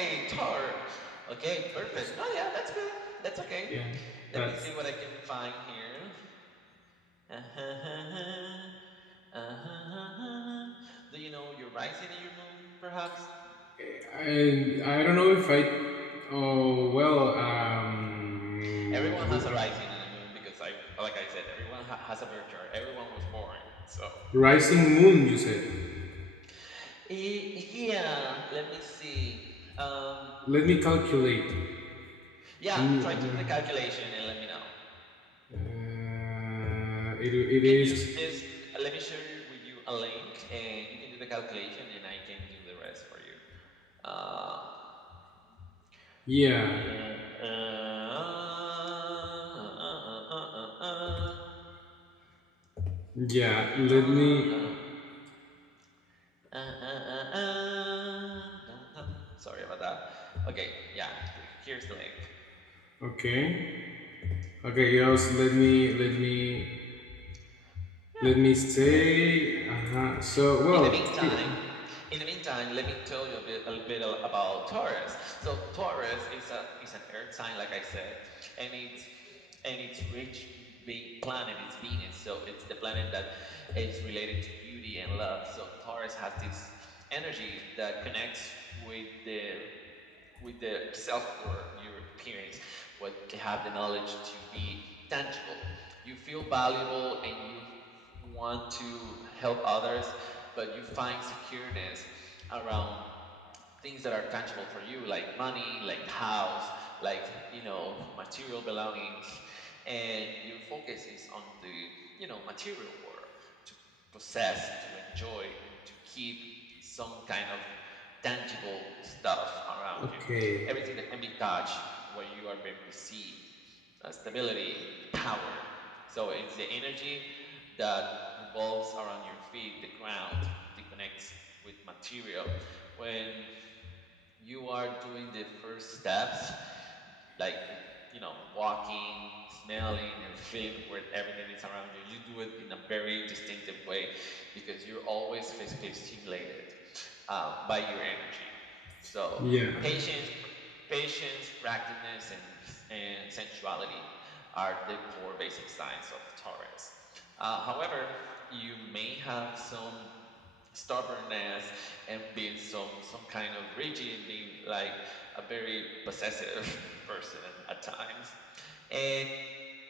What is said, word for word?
Hey, Tor. Okay, perfect. Oh yeah, that's good. That's okay. Yeah, Let me that's see what I can find here. Uh-huh. Uh-huh. Do you know your rising and your moon, perhaps? I I don't know if I. Oh well. Um. Everyone has a rising and a moon because I, like I said, everyone ha has a birth chart. Everyone was born. So, Rising moon, you said. Eh, yeah. Let me see. Um, Let me calculate. yeah. Try to do the Mm, calculation and let me know. Uh, it, You it can use is. this. Let me share with you a link, and you can do the calculation, and I can do the rest for you. Uh, Yeah. yeah. Uh, uh, uh, uh, uh, Yeah. Let me. uh, uh, uh, uh, uh, dum, dum. Sorry about that. Okay, yeah. Here's the link. Okay. Okay. Yes. Let me. Let me. Yeah. Let me say. Uh-huh. So In the well. meantime, in the meantime, let me tell you a bit, a bit a- about Taurus. So Taurus is a is an earth sign, like I said, and it's and its rich be- planet is Venus. So it's the planet that is related to beauty and love. So Taurus has this energy that connects with the with the self-worth, your appearance, what they have the knowledge to be tangible. You feel valuable and you want to help others, but you find secureness around things that are tangible for you, like money, like house, like, you know, material belongings. And your focus is on the, you know, material world, to possess, to enjoy, and to keep some kind of tangible stuff around you, Okay. everything that can be touched, where you are able to see uh, stability, power. So it's the energy that revolves around your feet, the ground, that connects with material. When you are doing the first steps, like with, you know, walking, smelling, and feeling where everything is around you, you do it in a very distinctive way because you're always physically stimulated um, by your energy. So Yeah. patience, patience, practice, and and sensuality are the core basic signs of Taurus. Uh, however, you may have some stubbornness and being some some kind of rigid, being like a very possessive person at times.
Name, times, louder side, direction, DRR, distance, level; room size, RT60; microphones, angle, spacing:
voice 1, 0.0-6.2 7.3-8.7 9.3-13.3 18.6-23.6 23.9-24.2 26.5-30.3 32.4-34.7 37.5-38.4 38.7-43.7 44.0-44.7 45.9-46.2 46.7-51.4 53.6-54.8 56.5-62.1 67.6-67.7 68.1-68.4 68.9-69.0 70.2-71.6 71.9-84.4 84.6-89.7 90.4-97.7 98.2-103.1 103.8-111.9 112.2-113.7 114.1-116.4 116.8-123.4 123.6-125.6 126.1-128.0 128.4-130.5 130.9-131.3 131.6-133.7 134.4-137.0 137.4-137.8 138.1-148.5 149.0-150.3 150.9-158.1 158.5-160.1 160.7-166.8 167.1-169.2, right 2 dB, 15° right, 2 dB, 1.9 m, -38 dB
voice 2, 13.8-15.7 16.2-19.6 24.3-25.6 30.5-31.6 32.8-33.5 35.5-37.9 46.3-46.8 52.8-52.9 53.1-54.5 63.0-63.7 64.2-64.4 64.6-66.7 68.2-71.0 71.2-71.4 120.0-120.7 149.4-149.8, left 3 dB, 20° left, 1 dB, 1.1 m, -26 dB
22.5 x 10.5 x 5.1 m, 2.6 s
supercardioid pair, 140°, 3 cm